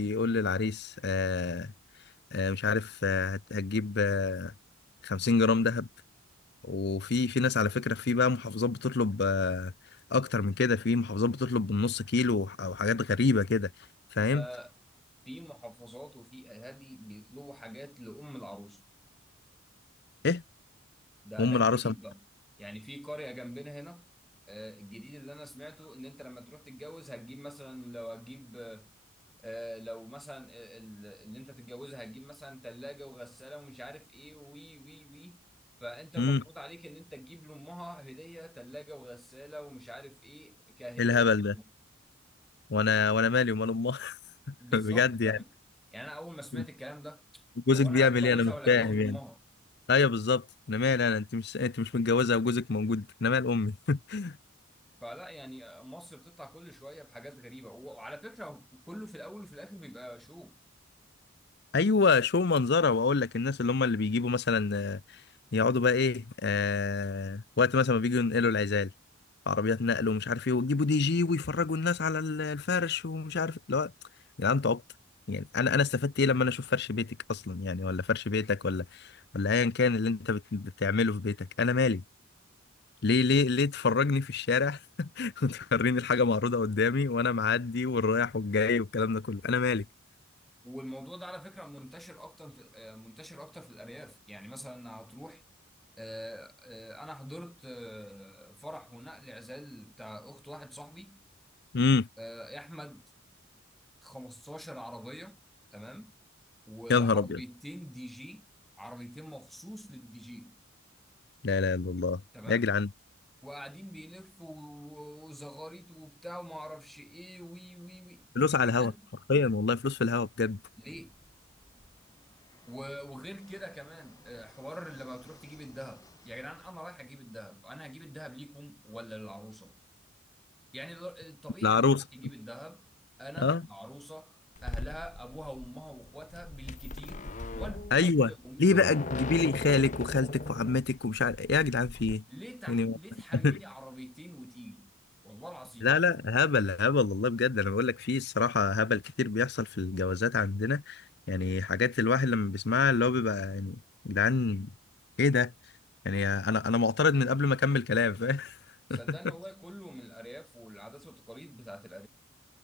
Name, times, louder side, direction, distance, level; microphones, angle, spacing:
voice 1, 0.0-1.7 2.3-4.5 5.0-5.9 6.6-9.7 10.1-13.7 14.1-14.4 20.2-20.4 21.4-21.9 36.2-36.4 41.0-41.5 42.7-44.2 44.7-45.4 46.5-46.6 47.7-49.2 49.9-54.4 61.7-65.2 65.5-68.9 69.5-73.9 74.4-74.8 75.3-82.0 83.0-89.8 101.7-102.1 106.9-107.4 111.4-112.2 112.5-112.9 118.4-118.9 119.3-120.6 131.6-132.0 133.4-133.6 137.9-138.3 138.6-142.2 142.7-143.0 143.3-143.6 145.8-153.8 154.0-154.7 155.2-155.5 156.0-158.6 158.9-159.2, left 4 dB, 55° left, 0.6 m, -27 dB
voice 2, 14.2-14.7 15.3-18.8 21.2-22.2 22.6-24.1 24.5-28.9 29.4-35.4 35.8-41.6 44.6-45.5 45.9-47.4 47.7-49.4 55.0-60.6 90.6-95.4 96.0-101.2 102.2-103.1 104.0-105.4 105.7-106.1 106.7-108.5 108.8-110.6 112.3-112.7 113.4-118.3 118.6-119.0 120.8-121.1 122.7-129.8 130.7-132.9 133.2-139.0 142.3-144.9 145.2-146.0 158.9-162.1, equal, ahead, 2.0 m, -45 dB
Fixed-wing aircraft airplane, 119.3-126.7, left 1 dB, 20° left, 7.4 m, -61 dB
sound 1, 134.6-142.1, left 2 dB, 40° left, 1.1 m, -39 dB
head